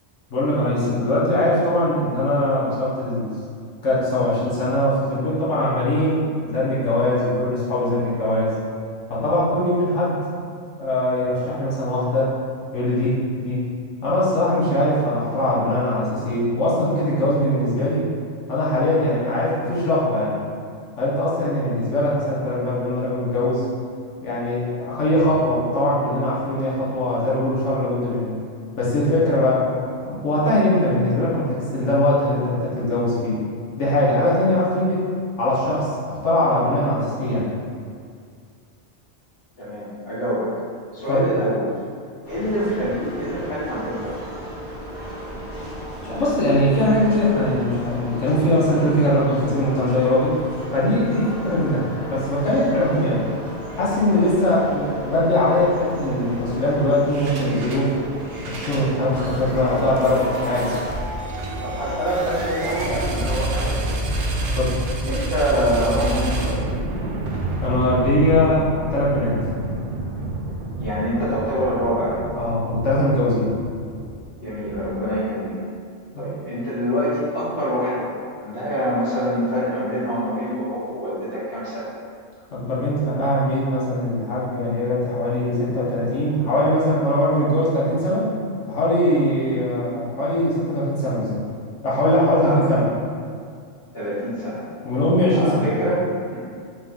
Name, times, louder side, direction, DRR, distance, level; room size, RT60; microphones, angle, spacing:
voice 1, 0.3-3.3 3.8-8.6 9.1-10.2 10.8-12.3 12.7-13.6 14.0-18.1 18.5-20.4 21.0-23.7 24.2-28.3 28.8-29.7 30.0-33.4 33.8-35.1 35.4-37.5 41.1-41.2 45.3-45.4 46.1-50.4 50.7-53.3 53.8-58.0 58.5-60.7 64.6-64.8 67.6-69.4 72.3-73.5 76.1-76.3 82.5-88.3 88.7-91.4 91.8-92.8 94.8-95.7, left 1 dB, 90° left, -8 dB, 1.5 m, -21 dB
voice 2, 39.6-40.5 40.9-41.6 42.3-44.3 61.6-64.1 65.0-66.6 70.8-72.2 74.4-75.5 76.2-78.1 78.4-81.9 92.4-92.6 93.9-94.6 95.3-96.5, equal, 55° left, -16 dB, 1.6 m, -25 dB
sound 1, 42.2-60.9, right 1 dB, 30° left, 1.5 m, -35 dB
sound 2, 57.1-57.9 58.2-75.2, right 1 dB, 55° right, 0.7 m, -28 dB
4.7 x 3.1 x 3.6 m, 2.2 s
omnidirectional pair, 1.2 m